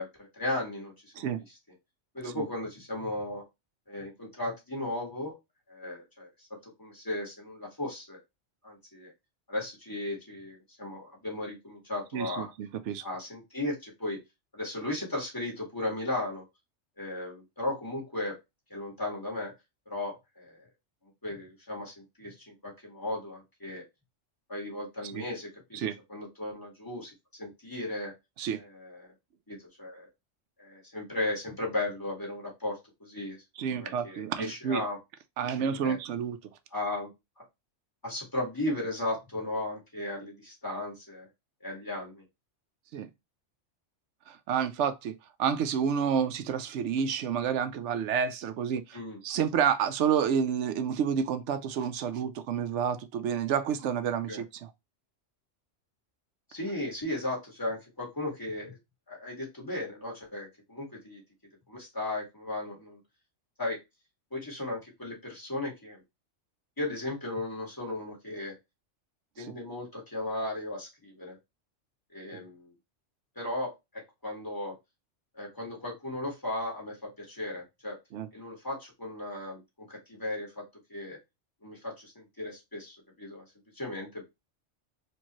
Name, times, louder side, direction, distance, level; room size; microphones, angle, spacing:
voice 1, 0.0-1.3 2.1-3.4 3.9-5.3 5.7-6.5 6.8-8.2 8.6-9.1 9.5-12.5 13.0-14.2 14.5-16.4 17.0-18.4 18.7-19.5 19.9-20.6 21.2-23.8 24.5-25.8 26.1-28.1 28.6-29.1 29.5-30.1 30.6-35.0 35.6-36.0 36.7-37.1 37.4-37.5 38.0-41.3 41.6-42.2 48.9-49.2 54.3-54.4 56.5-58.8 59.1-61.2 61.7-63.0 63.6-63.8 64.3-66.0 66.8-68.6 69.4-71.4 72.1-72.7 73.4-74.7 75.3-78.0 78.3-80.6 80.9-81.2 81.6-83.4 83.8-84.2, left 1 dB, 15° left, 1.9 m, -36 dB
voice 2, 12.1-13.0 25.1-25.2 25.7-26.0 28.4-28.6 33.6-34.8 35.4-36.4 42.9-43.1 44.3-45.1 45.4-49.0 49.2-54.7 78.1-78.3, right 7 dB, 75° right, 0.9 m, -29 dB
4.5 x 2.6 x 3.0 m
omnidirectional pair, 1.3 m